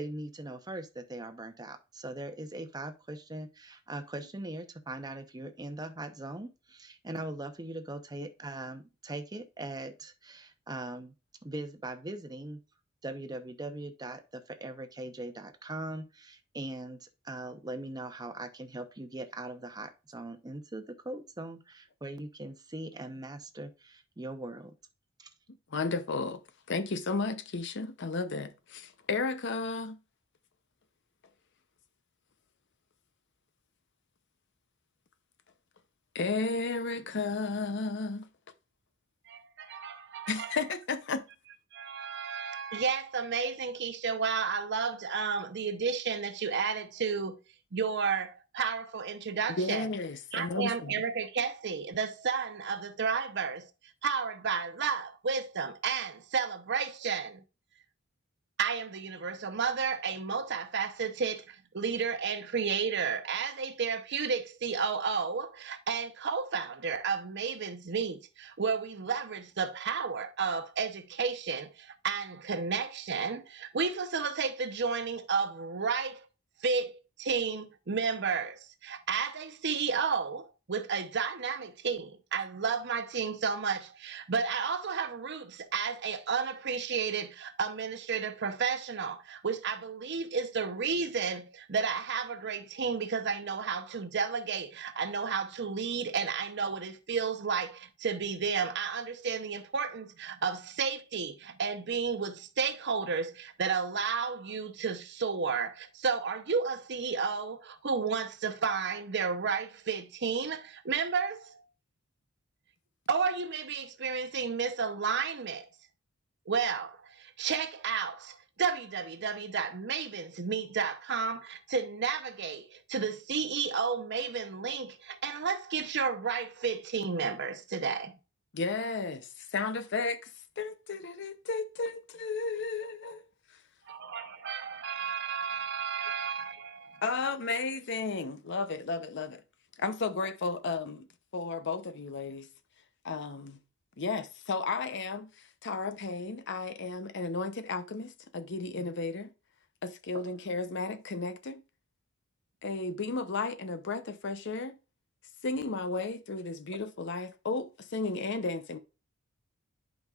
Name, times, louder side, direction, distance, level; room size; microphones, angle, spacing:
voice 1, 0.0-11.1 11.4-12.6 13.0-24.7 25.2-25.3, right 2 dB, 20° right, 0.8 m, -41 dB
voice 2, 25.7-26.4 26.7-30.0 36.1-38.3 40.3-41.3 49.6-51.0 128.5-133.2 137.0-139.4 139.8-141.1 141.3-142.5 143.0-143.6 144.0-149.3 149.8-151.6 152.6-154.8 155.4-158.8, left 4 dB, 60° left, 0.7 m, -33 dB
voice 3, 39.3-40.5 41.7-47.4 47.7-49.9 50.3-53.7 54.0-57.4 58.6-76.3 76.6-76.9 77.2-111.6 113.1-115.7 116.5-128.2 133.9-137.0, right 5 dB, 60° right, 0.8 m, -32 dB
11.0 x 5.3 x 2.4 m
head